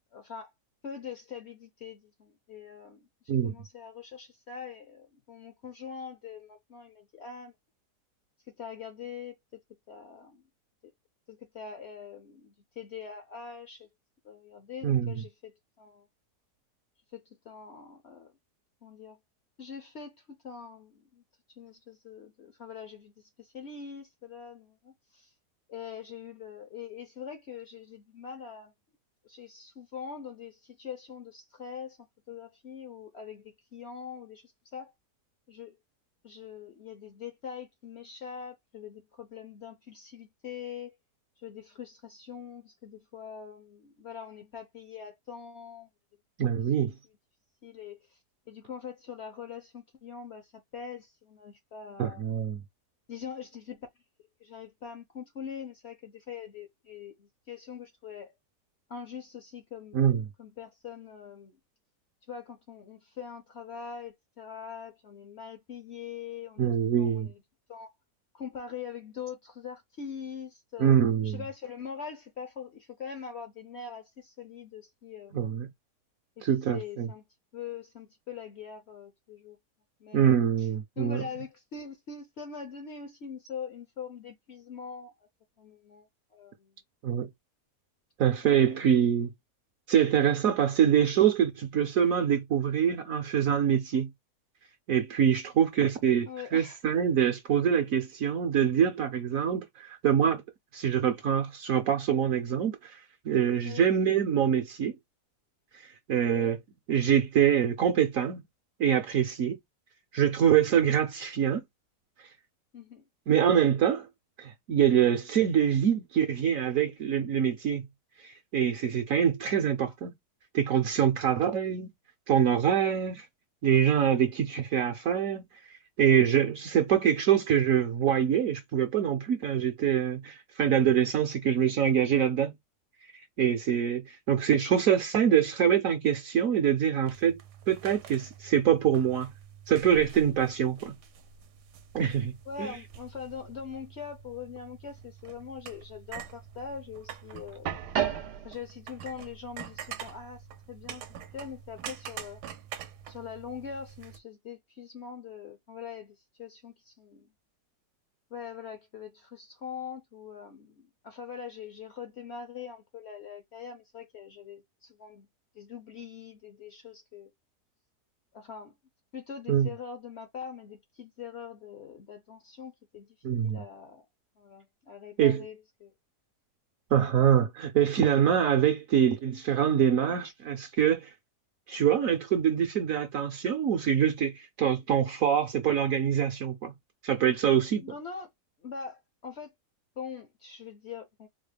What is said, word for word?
enfin, peu de stabilité, disons. Et euh, j'ai Hmm. commencé à rechercher ça. Et euh, bon, mon conjoint, dès maintenant, il m'a dit, ah, est-ce que tu as regardé, peut-être que tu as, peut-être que tu as du T D A H, est-ce que tu devrais regarder. Donc là, Hmm. j'ai fait tout un, j'ai fait tout un, euh, comment dire, j'ai fait tout un, toute une espèce de, de- enfin voilà, j'ai vu des spécialistes, voilà, donc, voilà. Et j'ai eu le, et, et c'est vrai que j'ai j'ai du mal à, j'ai souvent dans des situations de stress en photographie ou avec des clients ou des choses comme ça, je, je, il y a des détails qui m'échappent, j'avais des problèmes d'impulsivité, j'avais des frustrations parce que des fois, euh, voilà, on n'est pas payé à temps, on a des Ah conditions oui. plus difficiles et, et du coup, en fait, sur la relation client, bah, ça pèse si on n'arrive pas Ah, à, ah. disons, je disais pas que j'arrive pas à me contrôler, mais c'est vrai que des fois, il y a des, des- des situations que je trouvais injustes aussi comme, Hmm. comme personne. euh, tu vois, quand on, on fait un travail, et cetera, puis on est mal payé, on est tout Hmm, le temps, on oui. est tout le temps comparé avec d'autres artistes. euh, je sais Hmm. pas, sur le moral, c'est pas fort. Il faut quand même avoir des nerfs assez solides aussi. euh, Ouais, et puis tout à c'est, c'est fait. un petit peu, c'est un petit peu la guerre euh, tous les jours. Mais euh, Hmm. donc Ouais. voilà, avec ces- ces- ça m'a donné aussi une, so- une forme d'épuisement à certains moments. euh, Ouais, tout à fait. Et et puis, c'est intéressant parce que c'est des choses que tu peux seulement découvrir en faisant le métier. Et puis, je trouve que c'est ouais, très sain de se poser la question, de dire, par exemple, de moi, si je reprends, si je repars sur mon exemple, euh, ouais, j'aimais mon métier, euh, j'étais compétent et apprécié, je trouvais ça gratifiant, mhm, mais en même temps, il y a le style de vie qui vient avec le, le métier. Et c'est c'est quand même très important. Tes conditions de travail, ton horaire, les gens avec qui tu fais affaire. Et je, c'est pas quelque chose que je voyais et je pouvais pas non plus quand j'étais euh, fin d'adolescence et que je me suis engagé là-dedans. Et c'est, donc c'est, je trouve ça sain de se remettre en question et de dire en fait, peut-être que c- c'est pas pour moi. Ça peut rester une passion, quoi. ouais, en- enfin dans, dans mon cas, pour revenir à mon cas, c'est c'est vraiment, j'ai- j'adore faire ça. J'ai aussi, euh, j'ai aussi tout le temps, les gens me disent tout le temps, ah c'est très bien, c'est super, mais c'est après sur, euh, sur la longueur, c'est une espèce d'épuisement de, enfin voilà, il y a des situations qui sont, ouais, voilà, qui peuvent être frustrantes ou, euh, enfin voilà, j'ai j'ai redémarré un peu la, la carrière, mais c'est vrai que j'avais souvent des oublis, des, des choses que, enfin, plutôt des Mm, erreurs de ma part, mais des petites erreurs de d'attention qui étaient difficiles mm. à, voilà, à Et réparer parce que, ah, ah. Mais finalement, avec tes, tes différentes démarches, est-ce que tu as un trouble de déficit de l'attention ou c'est juste tes- ton, ton fort, c'est pas l'organisation, quoi? Ça peut être ça aussi, quoi. non, non, bah, en fait, bon, je veux dire, bon.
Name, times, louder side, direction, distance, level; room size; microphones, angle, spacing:
voice 1, 0.1-0.5 0.8-7.5 8.6-9.4 9.9-10.4 11.3-13.9 14.2-16.1 17.1-18.3 18.8-19.2 19.6-21.2 21.5-23.1 23.4-25.3 25.7-28.7 29.2-32.0 32.3-34.9 35.5-35.8 36.2-41.0 41.4-45.9 47.6-48.2 48.5-52.4 53.1-53.9 54.4-58.3 58.9-60.0 60.4-61.6 62.3-67.4 67.7-67.9 68.3-75.5 76.4-76.5 76.7-77.2 77.5-79.6 80.0-80.7 81.0-85.1 85.6-86.7 88.4-88.9 96.3-96.8 103.6-103.9 106.3-106.5 112.7-113.1 121.3-121.4 142.5-147.8 148.4-151.0 151.3-152.4 153.1-157.3 158.3-165.3 165.5-167.3 168.3-168.7 169.1-173.2 173.4-174.0 174.4-175.9 187.8-188.3 188.6-189.5 190.0-191.3, left 7 dB, 60° left, 0.7 m, -43 dB
voice 2, 14.8-15.1 46.4-46.9 52.0-52.6 59.9-60.2 66.6-67.3 70.8-71.4 75.3-75.7 76.4-77.1 80.1-81.2 87.0-87.3 88.2-89.3 89.9-94.1 94.9-100.4 100.7-104.9 106.1-106.6 106.9-108.4 108.8-109.6 110.1-111.6 113.3-114.1 114.4-117.8 118.2-120.1 120.5-121.9 122.3-123.3 123.6-125.4 126.0-132.5 133.4-137.4 137.7-139.3 139.7-140.9 141.9-142.3 142.6-142.7 169.5-169.7 173.2-173.6 175.2-175.4 176.9-181.1 181.7-186.7 187.0-187.8, right 9 dB, 65° right, 0.9 m, -25 dB
sound 1, 137.0-154.2, right 9 dB, 85° right, 1.2 m, -41 dB
4.0 x 2.1 x 3.3 m
omnidirectional pair, 1.8 m